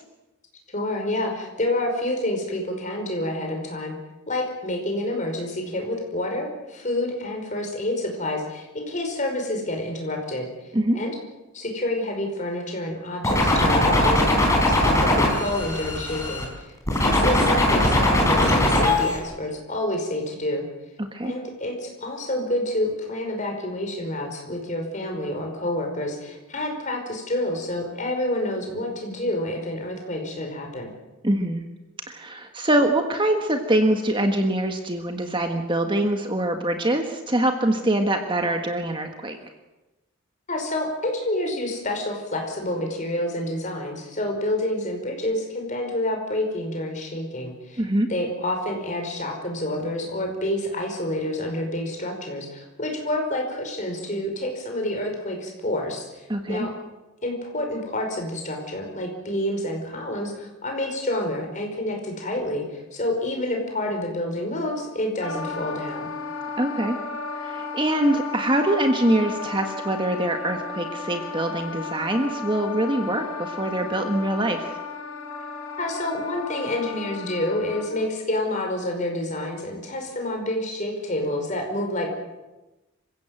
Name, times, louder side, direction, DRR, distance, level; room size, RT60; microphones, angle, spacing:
voice 1, 0.7-3.9 4.3-11.1 11.5-14.2 14.7-16.7 17.0-20.6 21.2-30.9 40.5-47.8 48.1-56.7 57.2-66.1 75.8-82.1, left 1 dB, 35° left, 3 dB, 5.1 m, -28 dB
sound 1, 13.2-16.5 16.9-19.2, left 1 dB, 15° left, 4.5 m, -20 dB
voice 2, 31.2-31.6 32.1-39.4 47.8-48.1 56.3-56.7 66.6-67.0 67.3-74.8, right 1 dB, 20° right, 5 dB, 1.5 m, -24 dB
Wind instrument woodwind instrument, 65.2-78.1, left 4 dB, 75° left, 5.3 m, -34 dB
27.5 x 16.0 x 7.9 m, 1.1 s
head